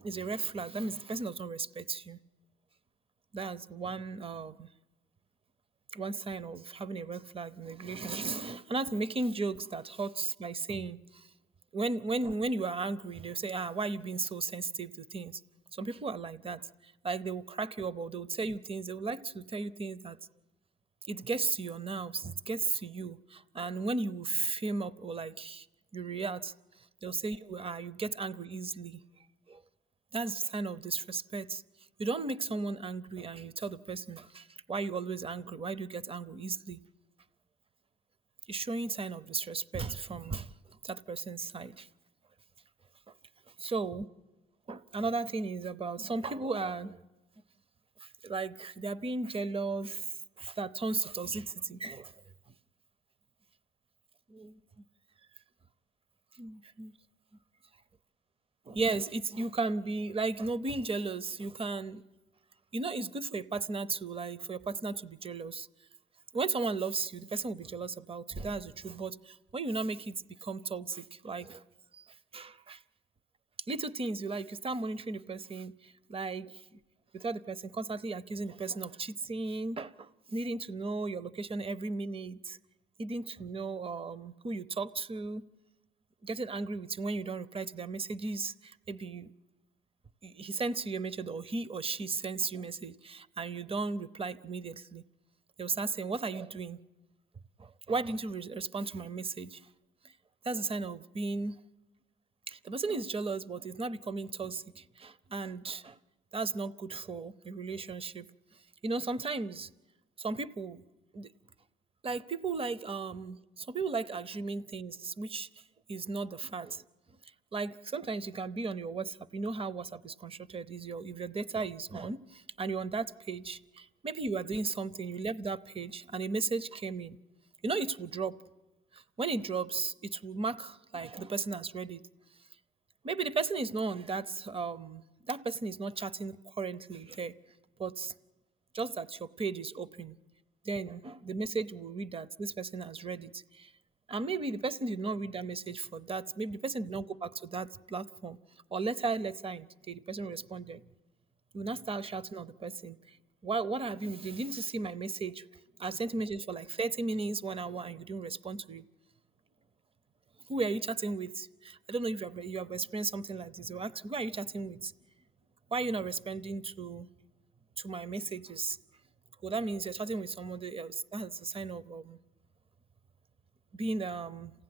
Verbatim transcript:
It's a red flag. That means the person does not respect you. That's one um, one sign of having a red flag in a relationship. And that's making jokes that hurts by saying when when when you are angry, they'll say, ah, why are you being so sensitive to things? Some people are like that. Like they will crack you up or they'll tell you things. They would like to tell you things that it gets to your nerves, it gets to you. And when you film up or like you react, they'll say you uh, you get angry easily. That's a sign of disrespect. You don't make someone angry and you tell the person, why are you always angry? Why do you get angry easily? It's showing sign of disrespect from that person's side. So another thing is about some people are like they're being jealous that turns to toxicity. Yes, it's you can be like you know being jealous. You can you know it's good for a partner to like for your partner to be jealous. When someone loves you, the person will be jealous about you. That's the truth. But when you now make it become toxic, like little things you like, you start monitoring the person, like without the person constantly accusing the person of cheating, needing to know your location every minute, needing to know um, who you talk to, getting angry with you when you don't reply to their messages. Maybe you, he sends you a message or he or she sends you a message and you don't reply immediately. They'll start saying, what are you doing? Why didn't you re- respond to my message? That's a sign of being the person is jealous, but it's not becoming toxic, and that's not good for a relationship. You know, sometimes some people like people like um some people like assuming things which is not the fact. Like sometimes you can be on your WhatsApp. You know how WhatsApp is constructed. Is your if your data is on and you're on that page, maybe you are doing something, you left that page and a message came in. You know it will drop. When it drops, it will mark like the person has read it. Maybe the person is not on that um that person is not chatting currently there, but just that your page is open. Then the message will read that this person has read it. And maybe the person did not read that message for that. Maybe the person did not go back to that platform. Or later, later in the day, the person responded. You will not start shouting at the person. Why, what have you been doing? Didn't you see my message? I sent a message for like thirty minutes, one hour, and you didn't respond to it. Who are you chatting with? I don't know if you have, you have experienced something like this. They'll ask you, who are you chatting with? Why are you not responding to to my messages? Well, that means you're chatting with somebody else. That's a sign of um, being um,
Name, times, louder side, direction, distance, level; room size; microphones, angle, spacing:
voice 1, 0.0-2.2 3.3-4.7 5.9-11.3 11.7-15.4 15.7-20.2 21.1-25.7 25.9-29.0 29.5-29.6 30.1-31.6 32.0-36.8 38.5-40.5 40.8-41.9 43.6-44.1 44.7-47.0 48.0-52.1 54.3-54.6 56.4-57.0 58.7-62.0 62.7-65.7 66.3-71.6 71.9-72.8 73.7-76.8 77.1-82.6 83.0-85.5 86.2-89.3 90.2-95.0 95.6-96.8 97.6-99.6 100.0-100.1 100.4-101.6 102.5-106.0 106.3-108.3 108.8-109.7 110.2-110.8 111.1-111.3 112.0-115.6 115.9-116.8 117.5-127.2 127.6-128.4 128.9-132.0 133.0-137.3 137.8-138.1 138.7-140.2 140.6-143.7 144.1-148.4 148.7-150.8 151.5-153.2 153.4-155.5 155.8-158.8 160.5-164.9 165.7-167.1 167.8-168.8 169.4-172.2 173.7-174.5, right 4 dB, 30° right, 0.7 m, -35 dB
27.5 x 16.5 x 9.7 m
cardioid pair, 90°, 20 cm